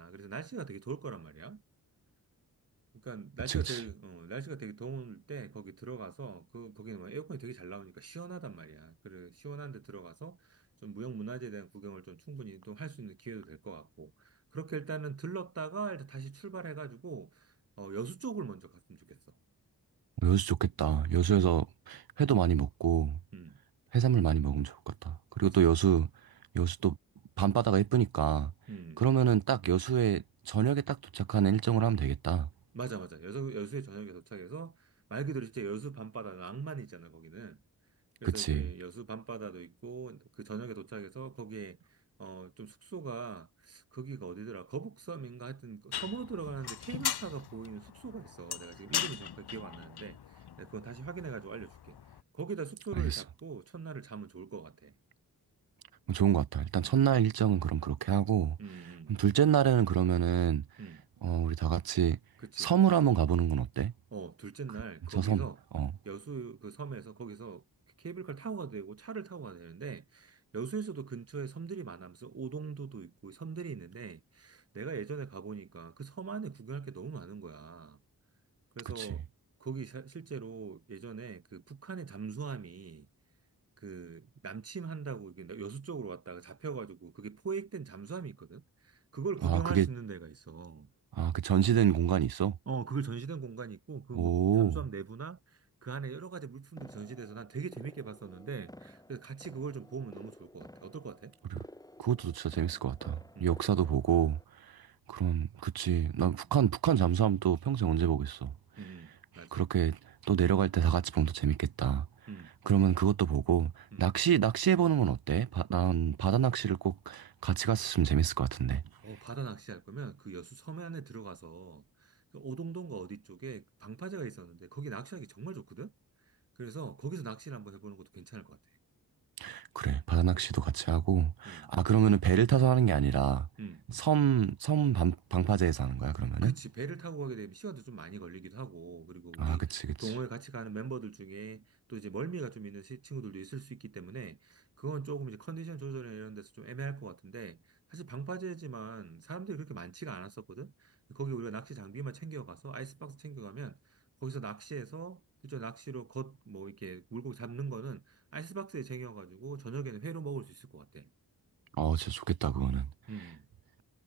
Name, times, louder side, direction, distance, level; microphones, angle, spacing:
voice 1, 0.0-1.6 3.0-19.2 23.3-23.6 25.4-25.5 28.7-29.1 32.7-37.6 38.2-41.8 42.2-52.0 52.3-54.9 56.8-57.1 58.6-59.1 60.8-61.0 62.4-62.7 64.1-65.6 66.0-67.6 68.0-78.0 78.8-79.2 79.6-83.1 83.8-90.9 92.7-101.3 103.4-103.6 108.8-109.6 112.3-112.5 113.9-114.1 119.0-125.9 126.6-128.6 131.4-131.8 133.6-133.8 136.4-147.6 147.9-153.8 154.2-161.1 163.1-163.5, right 5 dB, 40° right, 0.9 m, -41 dB
voice 2, 3.5-3.8 20.2-23.2 23.9-26.1 26.5-27.0 27.4-28.5 29.0-32.5 38.2-38.7 53.0-53.2 56.1-58.6 59.1-60.6 61.2-62.2 62.6-63.9 65.1-65.4 65.7-65.9 79.0-79.1 89.4-89.9 91.1-92.5 94.1-94.8 101.5-101.6 102.0-108.5 109.5-112.1 112.7-118.8 129.4-133.5 133.9-136.5 139.4-140.1 161.8-162.9, right 9 dB, 70° right, 0.7 m, -27 dB
sound 1, 45.9-52.2, left 9 dB, 85° left, 0.8 m, -40 dB
sound 2, 96.8-104.4, left 1 dB, 10° left, 2.4 m, -53 dB
wide cardioid pair, 85°, 38 cm